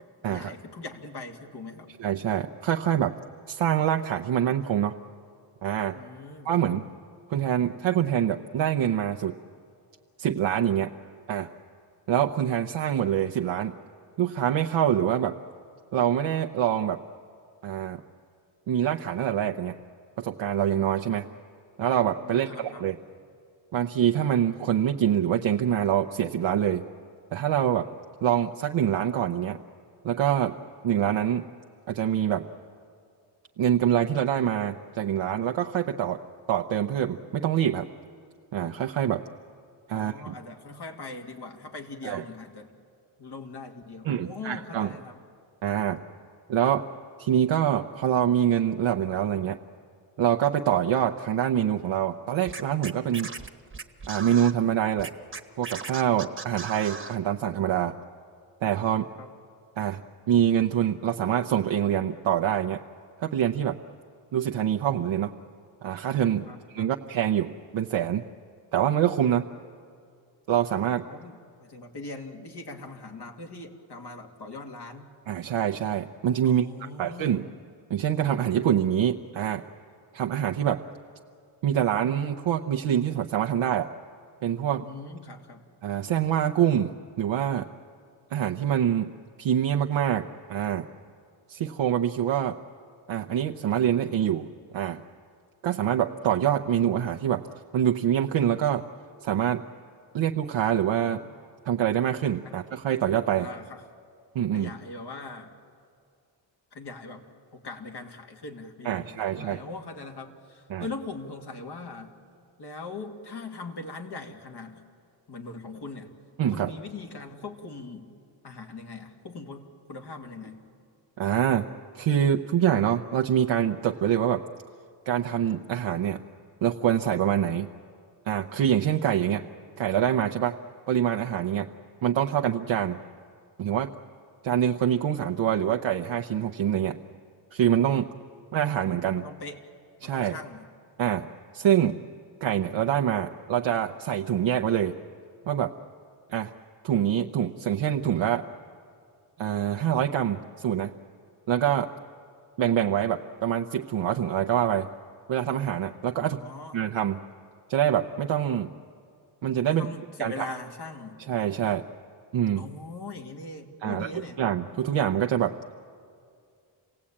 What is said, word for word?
อ่าครับ ขึ้นทุกอย่างขึ้นไปใช่ถูกไหมครับใช่ใช่ค่อยๆแบบสร้างรากฐานที่มันมั่นคงเนาะอ่าอืมว่าเหมือนคุณแทนถ้าคุณแทนแบบได้เงินมาสุดสิบล้านอย่างเงี้ยอ่าแล้วคุณแทนสร้างหมดเลยสิบล้านลูกค้าไม่เข้าหรือว่าแบบเราไม่ได้ลองแบบอ่ามีรากฐานตั้งแต่แรกอย่างเงี้ยประสบการณ์เรายังน้อยใช่ไหมแล้วเราแบบไปเล่นครับตลาดเลยบางทีถ้ามันคนไม่กินหรือว่าเจ๊งขึ้นมาเราเสียสิบล้านเลยแต่ถ้าเราแบบลองสักหนึ่งล้านก่อนอย่างเงี้ย แล้วก็หนึ่งล้านนั้นอาจจะมีแบบเงินกำไรที่เราได้มาจากหนึ่งล้านแล้วก็ค่อยไปต่อต่อเติมเพิ่มไม่ต้องรีบครับอ่าค่อยๆแบบอ่าอ๋ออาจจะค่อยๆไปดีกว่าถ้าไปทีเดียวมันใช่อาจจะล่มได้ทีเดียวอืมโอ้ใช่ถูกต้องเข้าใจครับอ่าแล้วทีนี้ก็พอเรามีเงินระดับหนึ่งแล้วอะไรเงี้ยเราก็ไปต่อยอดทางด้านเมนูของเราตอนแรกร้านผมก็เป็นอ่าเมนูธรรมดาแหละพวกกับข้าวอาหารไทยอาหารตามสั่งธรรมดาแต่พอ ครับอ่ามีเงินทุนเราสามารถส่งตัวเองเรียนต่อได้เงี้ยก็ไปเรียนที่แบบดุสิตธานีพ่อผมเรียนเนาะอ่าค่าเทอมครับมันก็แพงอยู่เป็นแสนแต่ว่ามันก็คุ้มนะเราสามารถอ๋อหมายถึงแบบไปเรียนวิธีการทำอาหารมาเพื่อที่จะเอามาแบบต่อยอดร้านอ่าใช่ใช่มันจะมีอ๋เมนูหลากหลายอขึ้นอย่างเช่นการทำอาหารญี่ปุ่นอย่างนี้อ่าทำอาหารที่แบบมีแต่ร้านพวกมิชลินที่สามารถทำได้อะเป็นพวก อืมครับครับอ่าแซงว่ากุ้งหรือว่าอาหารที่มันพรีเมียมมากๆอ่าซี่โครงบาร์บีคิวก็อ่าอันนี้สามารถเรียนได้เองอยู่อ่าก็สามารถแบบต่อยอดเมนูอาหารที่แบบมันดูพรีเมียมขึ้นแล้วก็สามารถเรียกลูกค้าหรือว่าทำอะไรได้มากขึ้นอ่าค่อยๆต่อยอดไปอ่าครับอืมอืมขยายแบบว่าขยายแบบโอกาสในการขายขึ้นนะครับพี่อ่าใช่ใช่เข้าใจโอ้เข้าใจแล้วครับเออแล้วอ่าผมสงสัยว่าแล้วถ้าทำเป็นร้านใหญ่ขนาดเหมือนเหมือนของคุณเนี่ยอืมครับ คุณมีวิธีการควบคุมอาหารยังไงอะควบคุมคุณภาพมันยังไงอ่าคือทุกอย่างเนาะเราจะมีการจดไว้เลยว่าแบบการทำอาหารเนี่ยเราควรใส่ประมาณไหนอ่าคืออย่างเช่นไก่อย่างเงี้ยไก่เราได้มาใช่ปะปริมาณอาหารอย่างเงี้ยมันต้องเท่ากันทุกจานหมายถึงว่าจานหนึ่งควรมีกุ้งสามตัวหรือว่าไก่ห้าชิ้นหกชิ้นอะไรเงี้ยคือมันต้องมาตรฐานเหมือนกันมันต้องเป๊ะมันใช่ต้องชั่งอ่าซึ่งไก่เนี่ยเราได้มาเราจะใส่ถุงแยกไว้เลยว่าแบบอ่ะถุงนี้ถุงอย่างเช่นถุงละ อ่าห้าร้อยกรัมสมมุตินะแล้วก็แบ่งแบ่งไว้แบบประมาณสิบถุงร้อยถุงอะไรก็ว่าไปเวลาทำอาหารอ่ะแล้วก็เอาถุงอ๋อมาทำจะได้แบบไม่ต้องมันจะได้เป็นไม่ต้องเสียเวลาการกะช่างใช่ใช่อืมอ๋ออย่างนี้นี่เองอ่าแล้วโอ้ดีนะเนี่ย ทุกอย่างทุกทุกอย่างมันก็จะแบบ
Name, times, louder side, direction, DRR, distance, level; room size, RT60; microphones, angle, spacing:
voice 1, 0.3-1.9 5.9-6.9 22.2-22.8 39.9-42.7 43.2-45.2 59.2-59.3 66.5-66.9 71.0-75.1 76.4-77.4 84.8-85.6 101.0-101.3 102.4-102.5 103.4-103.8 104.5-105.5 106.7-107.2 107.5-112.1 112.6-114.8 115.3-116.1 116.5-118.1 118.4-120.6 138.7-138.8 139.2-139.6 140.0-140.7 156.2-156.8 159.7-161.2 162.6-164.4, left 3 dB, 60° left, 3 dB, 2.5 m, -41 dB
voice 2, 2.0-3.1 3.5-4.9 5.6-6.0 6.4-6.8 7.3-9.3 10.2-10.9 11.3-11.5 12.1-13.8 14.2-15.3 15.9-17.0 17.6-18.0 18.7-19.8 20.2-21.3 21.8-23.0 23.7-26.8 27.3-27.9 28.2-29.6 30.0-30.5 30.8-31.5 31.9-32.4 33.6-36.2 36.5-37.9 38.5-39.2 39.9-40.3 42.0-42.2 44.0-44.9 45.6-46.0 46.5-46.9 47.2-49.6 50.2-53.3 54.1-55.1 55.6-58.0 58.6-59.1 59.8-60.0 60.3-62.8 63.2-63.8 64.3-65.3 65.8-68.2 68.7-69.5 70.5-71.0 75.3-77.4 77.9-79.6 80.1-80.8 81.6-83.9 84.4-84.8 85.8-87.7 88.3-89.1 89.4-90.8 91.5-92.6 93.1-94.5 94.7-95.0 95.6-97.4 97.7-98.8 99.2-99.6 100.1-101.2 101.6-103.5 104.3-104.7 108.8-109.6 110.7-110.9 116.4-116.7 121.2-121.6 121.9-124.4 125.1-126.2 126.6-127.7 128.3-129.4 129.8-130.6 130.9-131.7 132.0-133.0 133.6-133.9 134.4-137.0 137.5-138.1 138.5-139.2 140.0-140.4 141.0-141.3 141.5-142.0 142.4-144.9 145.5-145.7 146.3-146.5 146.8-148.4 149.4-150.9 151.5-151.9 152.6-154.9 155.3-156.4 156.7-157.2 157.7-158.7 159.4-159.9 160.2-160.5 161.3-161.8 162.3-162.6 163.8-164.1 164.4-165.5, right 10 dB, 75° right, 3 dB, 0.8 m, -25 dB
Scratching (performance technique), 52.5-54.5 55.0-57.2, right 4 dB, 25° right, 1.2 m, -37 dB
28.0 x 17.5 x 8.6 m, 2.3 s
cardioid pair, 90°, 46 cm